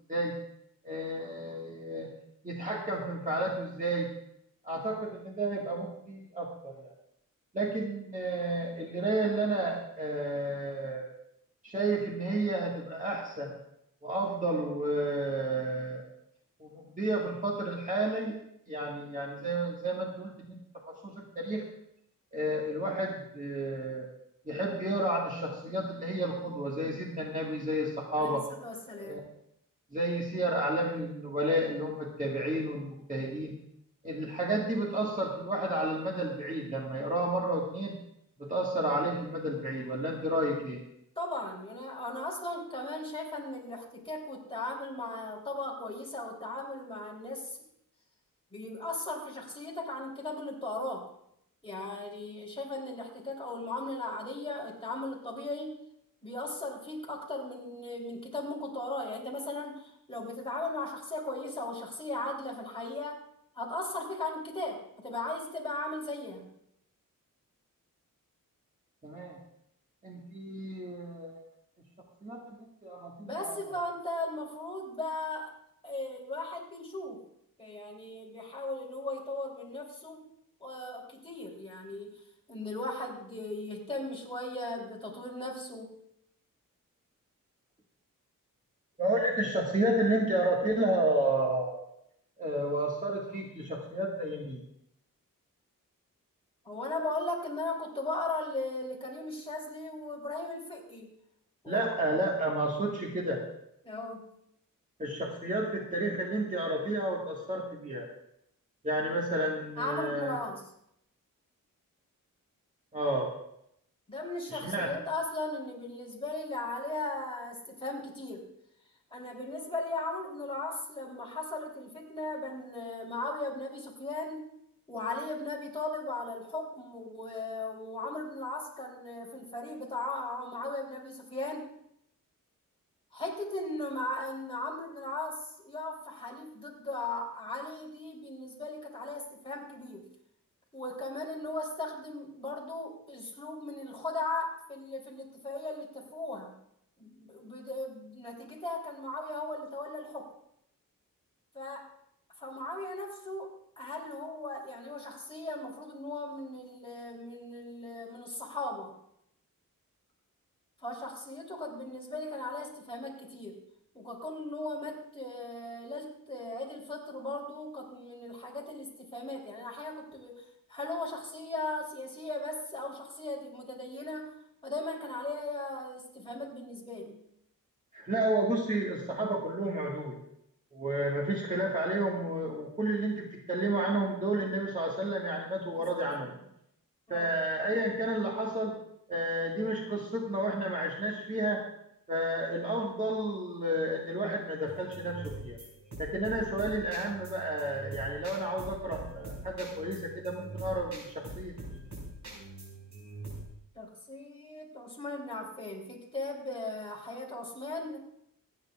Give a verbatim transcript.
ازاي، آه يتحكم في انفعالاته ازاي. اعتقد ان ده هيبقى مجدي اكتر يعني. لكن آه القرايه اللي انا آه شايف ان هي هتبقى احسن وافضل ومجديه في الفتره الحالي، يعني يعني زي زي ما انت قلت ان تخصص التاريخ، آه الواحد آه يحب يقرا عن الشخصيات اللي هي القدوه، زي سيدنا النبي، زي الصحابه، زي سير اعلام النبلاء اللي هم التابعين والمجتهدين. الحاجات دي بتاثر في الواحد على المدى البعيد، لما يقراها مره واثنين بتاثر عليه في المدى البعيد. ولا انت رايك ايه؟ طبعا يعني انا اصلا كمان شايفه ان الاحتكاك والتعامل مع طبقه كويسه او التعامل مع الناس بيأثر في شخصيتك عن الكتاب اللي بتقراه. يعني شايفه ان الاحتكاك او المعامله العاديه، التعامل الطبيعي بيأثر فيك اكتر من من كتاب ممكن تقراه. يعني انت مثلا لو بتتعامل مع شخصيه كويسه او شخصيه عادله في الحقيقه هتأثر فيك عن الكتاب، هتبقى عايز تبقى عامل زيها. تمام. انت الشخصيات اللي انت قراتيها بس فانت المفروض بقى الواحد بيشوف، يعني بيحاول ان هو يطور من نفسه كتير، يعني ان الواحد يهتم شويه بتطوير نفسه. بقول لك الشخصيات اللي انت قراتيها واثرت فيك شخصيات زي مين؟ هو انا بقول لك ان انا كنت بقرا لكريم الشاذلي وابراهيم الفقي. لا لا ما اقصدش كده. اه الشخصيات في التاريخ اللي انت قراتيها وتاثرت بيها، يعني مثلا عمرو بن العاص. اه ده من الشخصيات اصلا ان بالنسبه لي اللي عليها استفهام كتير. انا بالنسبه لي عمرو بن العاص لما حصلت الفتنه بين معاويه بن ابي سفيان وعلي بن ابي طالب على الحكم، وعمرو بن العاص كان في الفريق بتاع معاويه بن ابي سفيان، حته ان مع ان عمرو بن العاص يقف في حليف ضد علي دي بالنسبه لي كانت عليها استفهام كبير. وكمان ان هو استخدم برضو اسلوب من الخدعه في في الاتفاقيه اللي اتفقوها، نتيجتها كان معاويه هو اللي تولى الحكم. ف فمعاويه نفسه هل هو يعني هو شخصيه المفروض ان هو من ال من ال من الصحابه، فشخصيته كانت بالنسبه لي كان عليها استفهامات كتير. وكون ان هو مات ليله عيد الفطر برضه كانت من الحاجات الاستفهامات. يعني احيانا كنت هل هو شخصيه سياسيه بس او شخصيه متدينه، فدايما كان عليها استفهامات بالنسبه لي. لا هو بصي الصحابه كلهم عدول ومفيش خلاف عليهم، وكل اللي انت بتتكلموا عنهم دول النبي صلى الله عليه وسلم يعني ماتوا وراضي عنهم. فايا كان اللي حصل دي مش قصتنا واحنا ما عشناش فيها، فالافضل ان الواحد ما يدخلش نفسه فيها. لكن انا سؤالي الاهم بقى، يعني لو انا عاوز اقرا حاجه كويسه كده ممكن اقرا من شخصيه شخصيه عثمان بن عفان. في كتاب حياه عثمان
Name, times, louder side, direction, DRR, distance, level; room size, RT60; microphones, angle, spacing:
voice 1, 0.8-2.1 2.4-4.1 4.6-6.9 7.5-11.1 11.6-13.5 14.0-16.0 16.6-18.4 18.7-20.6 20.9-21.7 22.3-24.1 24.5-28.5 28.9-29.2 29.9-33.6 34.0-38.0 38.4-40.8 69.0-69.4 70.0-71.4 72.2-72.6 72.8-73.6 89.0-91.8 92.4-94.6 101.7-103.5 105.0-108.1 108.8-110.4 112.9-113.3 114.5-114.9 177.9-180.2 180.7-186.3 187.1-188.8 189.1-191.6 192.1-195.6 196.0-201.6, right 1 dB, 25° right, -3 dB, 1.7 m, -31 dB
voice 2, 28.2-29.2 41.2-47.6 48.5-51.0 51.6-55.8 56.2-63.2 63.6-66.5 73.2-75.5 75.8-77.2 77.6-80.3 80.6-82.2 82.5-86.0 96.6-101.1 101.6-101.8 103.8-104.3 109.8-110.6 114.1-118.5 119.1-124.5 124.9-131.7 133.1-140.0 140.7-146.5 147.0-150.3 151.5-151.9 152.4-158.9 160.8-163.6 163.9-170.4 170.7-174.4 174.6-177.2 185.7-185.9 187.1-187.3 203.7-208.0, left 2 dB, 15° left, -3 dB, 3.4 m, -37 dB
sound 1, 194.7-203.5, right 2 dB, 55° right, 5.6 m, -44 dB
26.5 x 9.5 x 2.4 m, 0.74 s
wide cardioid pair, 160°, 33 cm